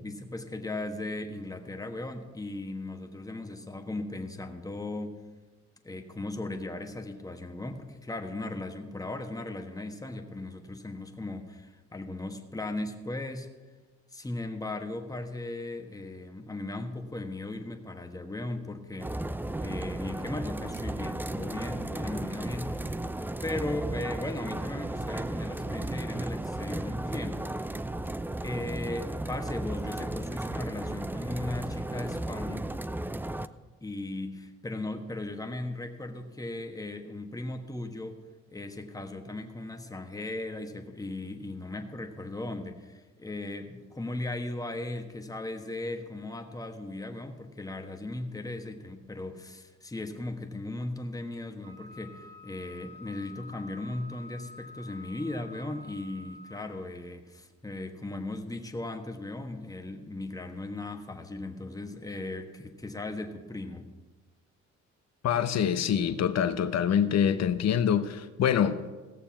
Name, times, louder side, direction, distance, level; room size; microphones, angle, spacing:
voice 1, 0.0-5.2 5.8-13.5 14.1-19.2 19.6-22.9 23.4-27.6 28.4-32.7 33.8-38.2 38.5-63.9, left 2 dB, 10° left, 1.3 m, -37 dB
sound 1, 19.0-33.5, right 1 dB, 5° right, 0.3 m, -34 dB
Wind instrument woodwind instrument, 51.6-56.8, left 2 dB, 90° right, 4.9 m, -49 dB
voice 2, 65.2-68.8, left 8 dB, 60° left, 0.9 m, -25 dB
16.5 x 6.9 x 5.7 m
cardioid pair, 90°, 30 cm